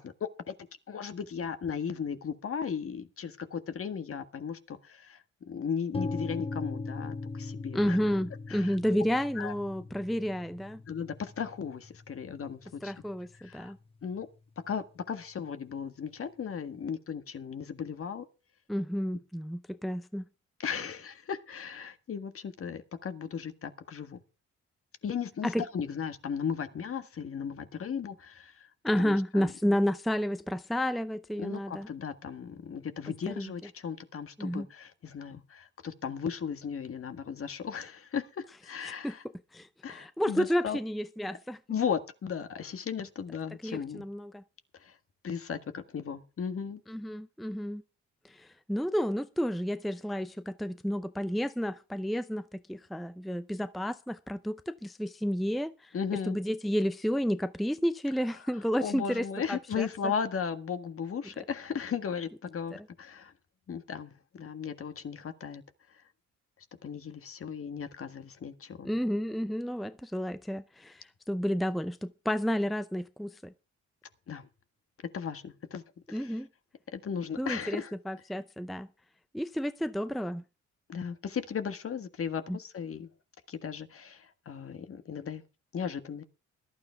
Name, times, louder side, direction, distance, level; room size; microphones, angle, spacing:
voice 1, 0.0-8.0 8.5-9.0 9.3-9.5 10.9-12.9 13.3-13.7 14.0-14.3 14.7-18.2 20.6-24.2 25.0-28.7 29.0-29.5 31.4-39.2 39.8-40.8 41.7-44.1 44.8-45.0 45.2-46.8 55.9-56.4 58.8-63.3 63.7-65.6 66.8-68.9 74.3-74.5 75.0-75.8 76.1-76.4 76.9-77.9 80.9-83.1 83.5-85.4 85.7-86.2, left 7 dB, 45° left, 1.7 m, -36 dB
sound 1, 5.9-13.8, left 3 dB, 20° left, 1.0 m, -40 dB
voice 2, 7.7-10.8 12.8-13.8 18.7-20.2 25.4-25.6 28.8-31.9 33.3-33.5 34.4-34.7 39.0-39.1 39.5-41.6 43.6-44.4 46.9-47.8 48.3-55.9 56.3-60.1 68.8-73.5 76.1-76.5 77.4-78.9 79.3-80.4 82.5-82.6, equal, ahead, 0.6 m, -31 dB
17.5 x 12.0 x 3.5 m
cardioid pair, 90°, 30 cm